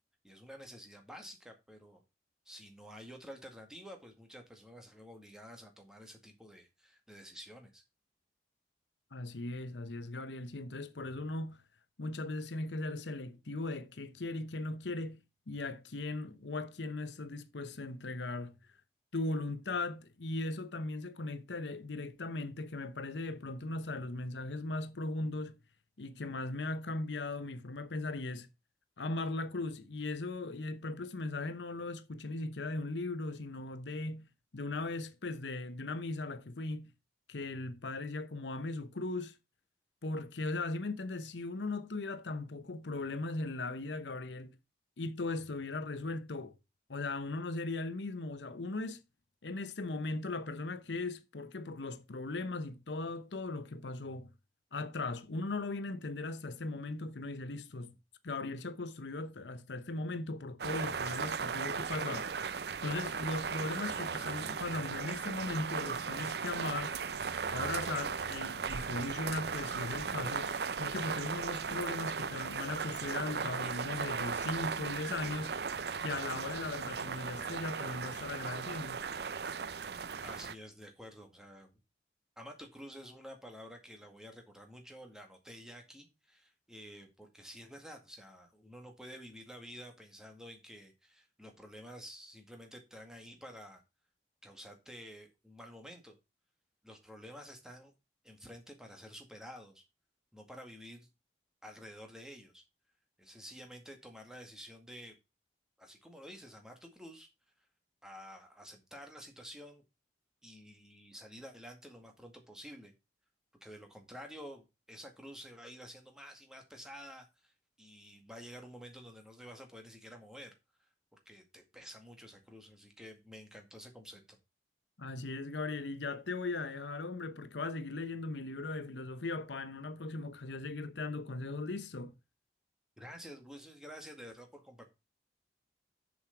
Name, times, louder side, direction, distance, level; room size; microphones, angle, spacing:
voice 1, 0.2-2.0 2.5-7.8 80.2-81.8 82.4-93.8 94.4-96.2 96.8-97.9 98.2-99.8 100.3-101.1 101.6-102.6 103.2-105.1 105.8-107.3 108.0-109.8 110.4-112.9 113.6-117.5 117.8-120.5 121.1-124.4 133.0-134.9, equal, 5° right, 2.0 m, -50 dB
voice 2, 9.1-11.6 12.0-15.2 15.5-18.6 19.1-25.6 26.0-28.5 29.0-34.3 34.5-36.9 37.3-39.3 40.0-44.6 45.0-46.6 46.9-49.0 49.4-54.3 54.7-57.9 58.2-62.3 62.8-67.0 67.5-75.6 76.0-79.0 125.0-132.1, left 2 dB, 90° left, 0.9 m, -38 dB
sound 1, 60.6-80.5, right 5 dB, 65° right, 0.6 m, -37 dB
7.2 x 6.3 x 5.8 m
head